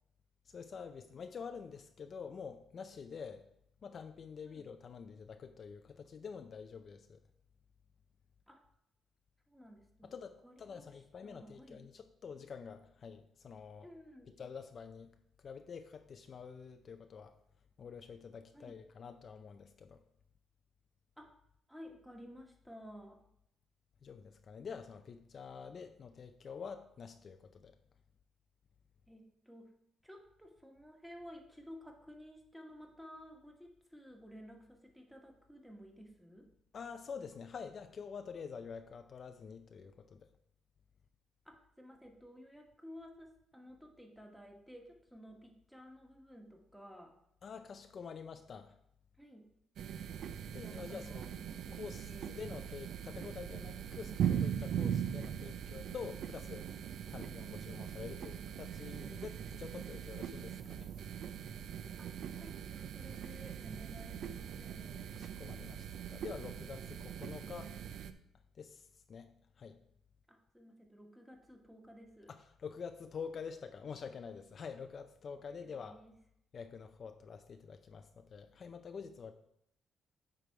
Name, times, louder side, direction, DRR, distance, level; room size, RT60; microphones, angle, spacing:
voice 1, 0.5-3.4 3.8-7.2 10.0-13.9 14.4-15.1 15.4-17.4 17.8-20.0 24.0-27.8 36.7-40.3 47.4-48.8 50.5-51.3 51.7-56.7 57.1-60.9 65.1-67.8 68.5-69.8 72.3-76.0 76.5-79.3, left 6 dB, 50° left, 7 dB, 0.4 m, -47 dB
voice 2, 9.5-10.1 10.4-11.8 13.8-14.3 18.5-18.8 21.2-21.3 21.7-23.2 29.1-29.7 30.0-36.5 41.4-47.1 49.2-49.5 50.4-52.3 57.2-57.4 62.0-65.1 70.3-72.4 75.6-76.2, equal, ahead, 2 dB, 1.3 m, -54 dB
sound 1, 49.8-68.1, right 9 dB, 70° right, 0.4 m, -41 dB
9.0 x 3.4 x 4.6 m, 0.76 s
cardioid pair, 90°, 0 cm